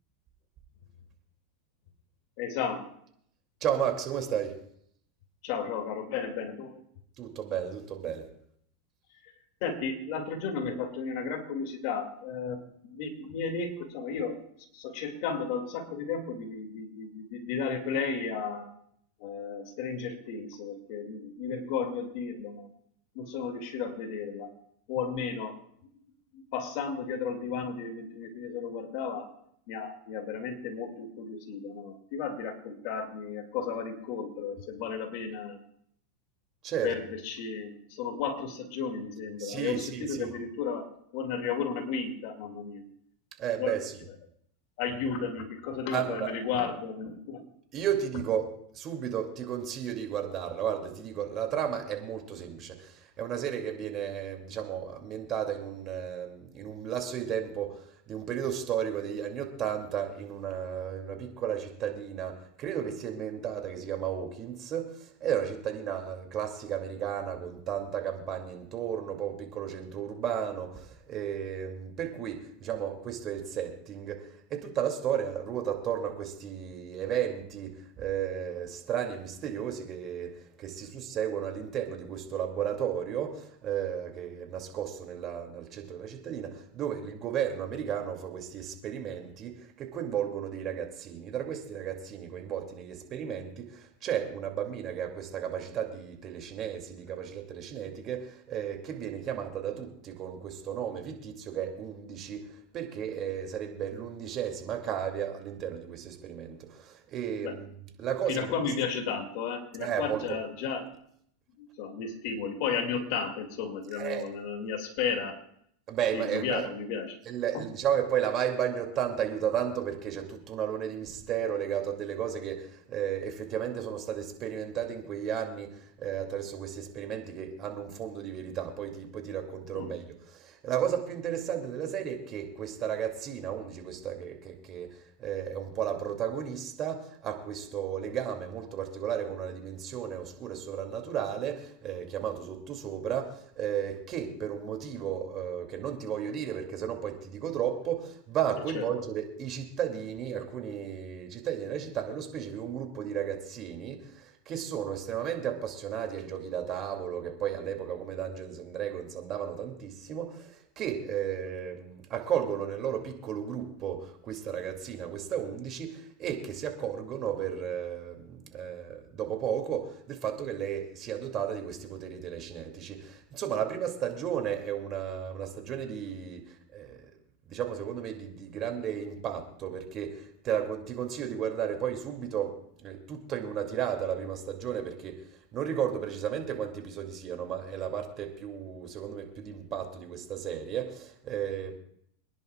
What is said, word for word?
Esatto. Ciao Max, come stai? Ciao, ciao caro, bene, bene, tu? Tutto bene, tutto bene. Senti, l'altro giorno mi hai fatto venire una gran curiosità. Eh, mi, mi hai detto, insomma, io sto cercando da un sacco di tempo di, di- di- di- di dare play a eh, Stranger Things, perché mi, mi vergogno a dirlo, ma non sono riuscito a vederla, o almeno passando dietro al divano di mentre mia figlia se lo guardava, mi ha, mi ha veramente molto incuriosito, no? Ti va di raccontarmi a cosa vado incontro e se vale la pena Certo. perderci? Sono quattro stagioni, mi sembra, e Sì, ho sì, sentito che sì. addirittura ora ne arriva pure una quinta, mamma mia. Eh beh Guarda, sì. aiutami, che cosa devo fare? Me Allora, ne guardo? io ti dico subito, ti consiglio di guardarla. Guarda, ti dico, la trama è molto semplice. È una serie che viene, diciamo, ambientata in un, eh, in un lasso di tempo di un periodo storico degli anni ottanta in una, in una piccola cittadina, credo che sia inventata, che si chiama Hawkins, ed è una cittadina classica americana con tanta campagna intorno, poi un piccolo centro urbano, eh, per cui, diciamo, questo è il setting. E tutta la storia ruota attorno a questi eventi eh, strani e misteriosi che, che si susseguono all'interno di questo laboratorio eh, che è nascosto nella- nel centro della cittadina, dove il governo americano fa questi esperimenti che coinvolgono dei ragazzini. Tra questi ragazzini coinvolti negli esperimenti c'è una bambina che ha questa capacità di telecinesi, di capacità telecinetiche, eh, che viene chiamata da tutti con questo nome fittizio che è undici, perché eh, sarebbe l'undicesima cavia all'interno di questo esperimento. E Beh, mh, la fino cosa a che qua mi questi... piace tanto, eh? Fino a Eh, qua già, molto... già insomma, mi stimoli. Poi anni ottanta, insomma, siamo Eh, nella mia sfera, Beh, ma mi, mi è- piace, mi piace. il- il- diciamo che poi la vibe anni ottanta aiuta tanto perché c'è tutto un alone di mistero legato a delle cose che eh, effettivamente sono state sperimentate in quegli anni eh, attraverso questi esperimenti che hanno un fondo di verità, poi ti, poi ti racconterò Mm. meglio. La cosa più interessante della serie è che questa ragazzina, undici, questa che, che- che, eh, è un po' la protagonista, ha questo legame molto particolare con una dimensione oscura e sovrannaturale, eh, chiamato sottosopra, eh, che per un motivo eh, che non ti voglio dire perché sennò poi ti dico troppo, va a E certo. coinvolgere i cittadini, alcuni cittadini della città, nello specifico un gruppo di ragazzini che sono estremamente appassionati ai giochi da tavolo, che poi all'epoca come Dungeons and Dragons andavano tantissimo, che eh, accolgono nel loro piccolo gruppo questa ragazzina, questa undici, e che si accorgono per, eh, eh, dopo poco del fatto che lei sia dotata di questi poteri telecinetici. Insomma, la prima stagione è una, una stagione di, eh, diciamo secondo me, di, di grande impatto perché te la, ti consiglio di guardare poi subito eh, tutta in una tirata la prima stagione perché non ricordo precisamente quanti episodi siano, ma è la parte più, secondo me, più di impatto di questa serie. Eh,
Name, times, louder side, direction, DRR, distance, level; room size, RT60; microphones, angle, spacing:
voice 1, 2.4-2.9 5.4-6.8 9.6-14.4 14.7-18.7 19.2-22.7 23.1-24.5 24.9-25.6 26.3-29.3 29.7-35.6 36.8-40.9 41.1-42.8 43.6-43.8 44.8-47.5 107.4-107.6 108.3-110.9 111.6-115.4 116.1-117.2 117.5-117.7 129.7-129.9 148.7-148.8, left 6 dB, 60° left, 4 dB, 2.2 m, -34 dB
voice 2, 3.6-4.6 7.2-8.3 36.6-36.9 39.4-40.3 43.4-44.0 45.9-46.3 47.7-48.5 48.7-107.7 108.0-108.5 109.8-110.2 113.9-114.3 115.9-116.7 117.3-177.1 177.5-191.8, right 9 dB, 40° right, 3 dB, 2.5 m, -34 dB
27.0 x 10.5 x 2.4 m, 0.69 s
supercardioid pair, 120°, 0 cm